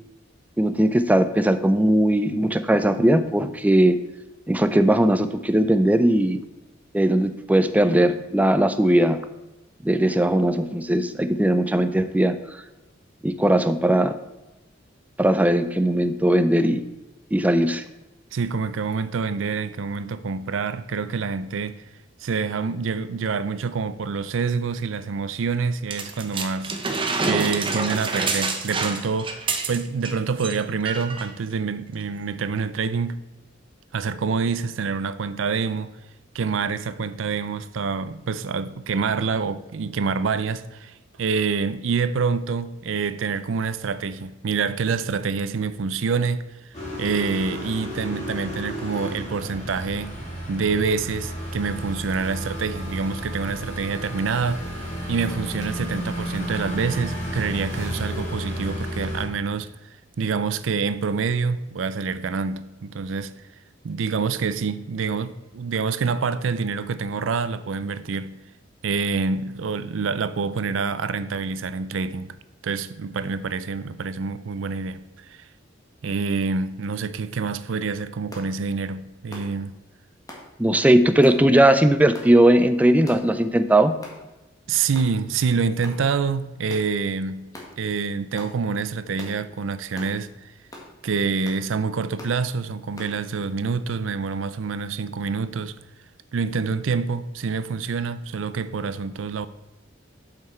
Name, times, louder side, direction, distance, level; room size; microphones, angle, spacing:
voice 1, 0.6-4.0 4.5-6.4 6.9-9.2 9.8-12.3 13.2-14.2 15.2-16.8 17.3-17.8 80.6-83.9, right 1 dB, 10° right, 0.4 m, -19 dB
voice 2, 18.3-21.8 22.2-26.8 27.3-33.2 33.9-35.9 36.3-40.9 41.2-46.4 47.0-50.2 50.5-54.8 55.1-59.7 60.2-63.3 63.8-68.4 68.8-72.3 72.6-75.4 76.0-79.8 84.7-87.5 87.8-90.3 91.0-95.8 96.3-99.5, right 5 dB, 85° right, 0.5 m, -26 dB
sound 1, 25.9-30.1 30.4-30.6 30.9-31.3 32.0-32.1, right 3 dB, 25° right, 0.8 m, -27 dB
sound 2, 46.7-59.3, equal, 35° left, 2.4 m, -32 dB
sound 3, 78.3-78.5 79.3-79.5 80.3-80.5 81.2-81.4 82.1-82.3 83.0-83.3 84.0-84.2 84.9-85.1 85.8-86.0 86.7-86.9 87.5-87.7 88.4-88.5 89.2-89.4 89.9-90.2 90.7-90.9 91.4-91.6 92.2-92.4 93.0-93.1, left 1 dB, 20° left, 1.5 m, -41 dB
7.7 x 5.8 x 4.3 m
head